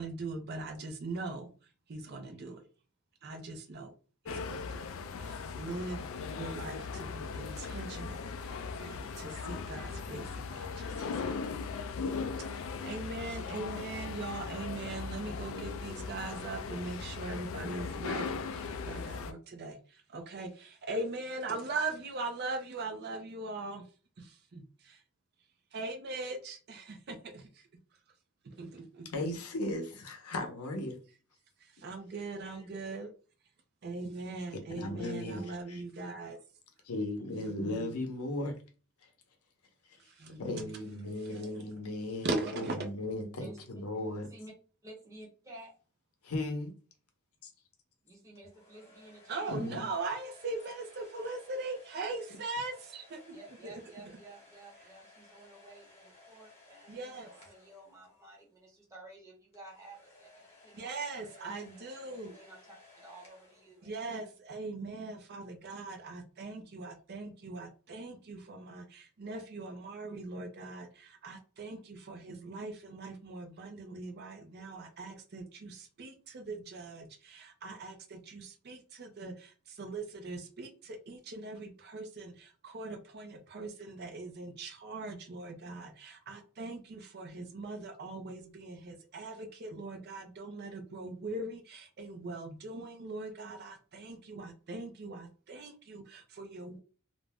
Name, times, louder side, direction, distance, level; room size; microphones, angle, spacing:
voice 1, 0.0-1.5 1.9-2.6 3.2-3.9 4.3-11.5 12.4-23.8 24.2-25.0 25.7-27.7 28.6-29.0 31.6-33.1 33.8-36.4 37.3-37.9 40.0-40.7 41.3-41.4 42.2-42.9 49.3-53.8 56.9-57.3 60.7-62.3 63.8-96.8, right 3 dB, 45° right, 0.5 m, -41 dB
Ambience interior museum cafe, 4.2-19.3, left 5 dB, 60° left, 0.3 m, -38 dB
voice 2, 29.0-31.0 34.7-35.8 36.8-38.6 39.0-39.1 39.9-40.0 40.4-44.3 46.2-46.7 47.4-47.5 49.5-49.9, left 2 dB, 80° left, 0.7 m, -36 dB
voice 3, 44.8-45.7 48.0-49.5 53.3-61.0 61.2-64.3, right 2 dB, 15° right, 0.8 m, -53 dB
sound 1, 48.4-58.5 59.5-64.3, left 2 dB, 30° left, 0.8 m, -59 dB
2.5 x 2.1 x 3.4 m
head